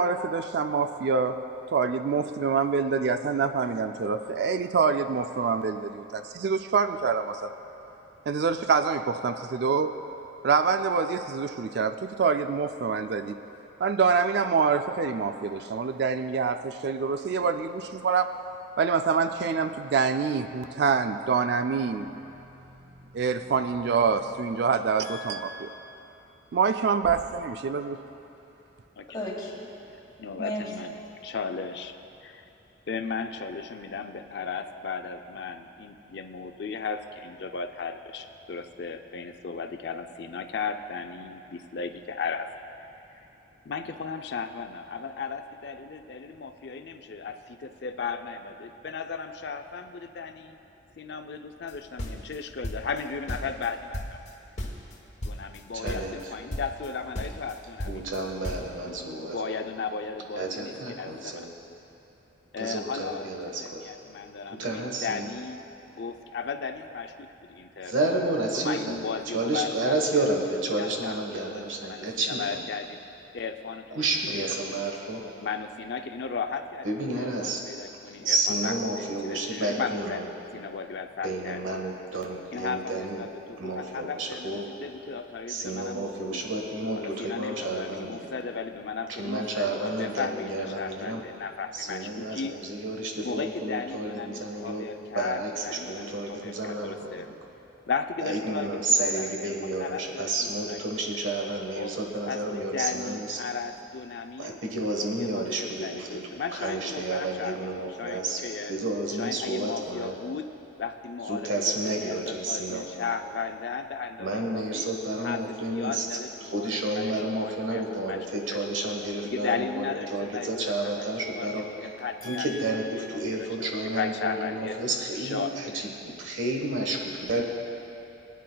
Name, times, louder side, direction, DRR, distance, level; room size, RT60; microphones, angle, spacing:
voice 1, 0.0-1.4 1.7-7.5 8.3-10.0 10.4-13.3 13.8-18.3 18.8-22.1 23.1-25.7 26.5-28.0, right 5 dB, 55° right, 9 dB, 0.3 m, -26 dB
sound 1, 18.7-24.5 27.0-27.7, equal, 20° right, 2.4 m, -52 dB
voice 2, 25.0-26.2 29.1-29.7 30.4-30.6 122.2-123.1, left 1 dB, 20° left, -5 dB, 1.6 m, -38 dB
voice 3, 30.2-31.0 31.2-31.9 32.2-32.4 32.9-42.5 43.6-50.6 51.0-54.2 55.2-58.0 58.8-61.5 62.5-63.3 63.6-68.1 68.5-70.3 70.7-73.0 73.3-74.9 75.4-80.2 80.5-81.6 82.5-86.4 87.0-92.5 93.2-97.3 97.9-100.3 100.6-100.8 101.8-101.9 102.3-104.6 105.1-108.7 109.2-110.5 110.8-114.9 115.2-118.2 118.5-118.6 119.2-124.8 125.2-125.8, left 5 dB, 55° left, 7 dB, 0.4 m, -35 dB
sound 2, 51.7-53.0 53.3-54.3 54.6-54.9 55.2-55.6 55.9-56.2 56.5-56.9 57.2-58.7, left 1 dB, 35° left, 1.1 m, -34 dB
voice 4, 55.7-56.2 57.9-59.4 60.4-61.5 62.6-63.8 64.5-65.3 67.9-69.0 69.3-72.6 73.9-75.2 76.8-77.6 78.2-80.3 81.2-83.2 83.6-84.7 85.5-88.3 89.1-91.2 91.7-94.8 95.1-97.4 98.3-103.4 104.4-106.2 106.5-108.4 108.7-110.1 111.3-112.8 114.2-116.1 116.4-121.6 122.2-127.4, right 2 dB, 90° right, 1 dB, 1.3 m, -30 dB
21.5 x 9.3 x 2.3 m, 2.9 s
head